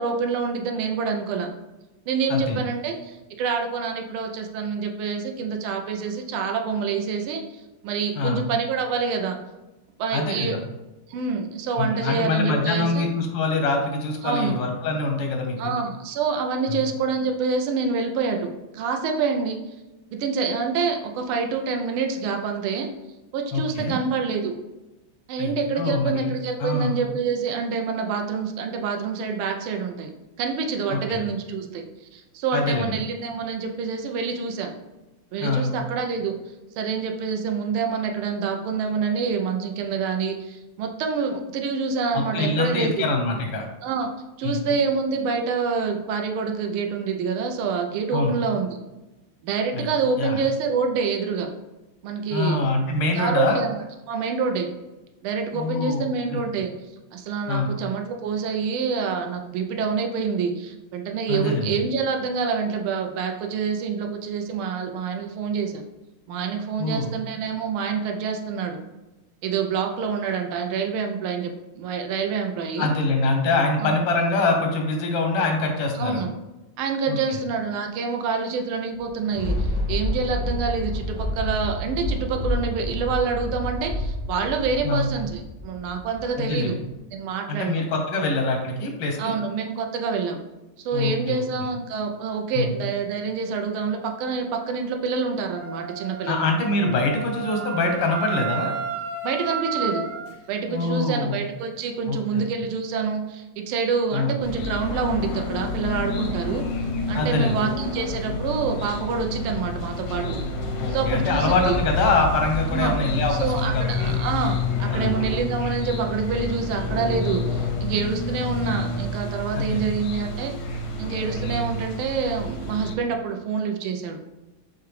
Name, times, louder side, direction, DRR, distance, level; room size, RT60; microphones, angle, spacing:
voice 1, 0.0-1.5 2.1-9.4 10.0-10.6 11.1-13.1 14.2-14.5 15.6-19.6 20.1-22.9 23.3-24.6 25.3-30.1 30.4-34.7 35.3-36.4 36.7-43.1 43.8-44.1 44.4-48.7 49.4-51.5 52.0-52.6 53.1-53.7 54.1-54.7 55.2-56.7 57.1-65.8 66.3-68.8 69.4-72.9 73.8-73.9 75.9-76.3 76.8-86.8 87.1-87.8 89.2-90.4 90.8-96.5 99.2-100.1 100.5-106.6 107.1-110.4 110.9-111.7 112.7-112.9 113.3-120.5 121.0-124.2, right 5 dB, 85° right, 3 dB, 1.5 m, -27 dB
voice 2, 2.3-2.6 8.2-8.4 10.1-10.6 11.8-15.7 16.7-16.8 23.5-24.0 25.4-26.3 26.6-26.9 30.9-31.2 32.5-32.9 35.4-35.7 42.1-43.6 44.4-44.6 48.1-48.4 49.7-49.9 50.2-50.4 52.3-53.6 55.5-56.0 56.3-56.4 57.5-57.7 61.3-61.7 66.8-67.1 72.8-76.2 77.1-77.2 84.8-85.1 86.4-86.8 87.5-89.4 90.9-91.4 92.5-92.7 96.3-98.7 100.7-101.4 102.1-102.4 104.1-104.4 107.1-107.7 110.8-114.2 114.9-115.2 119.5-119.9, left 3 dB, 85° left, 3 dB, 1.7 m, -24 dB
Thunder, 78.9-86.5 87.0-87.1, left 1 dB, 15° right, 0.5 m, -29 dB
Wind instrument woodwind instrument, 95.6-100.3, right 6 dB, 70° right, 1.1 m, -32 dB
sound 1, 104.4-122.9, left 3 dB, 70° left, 0.9 m, -29 dB
6.2 x 2.2 x 3.3 m, 1.0 s
omnidirectional pair, 2.3 m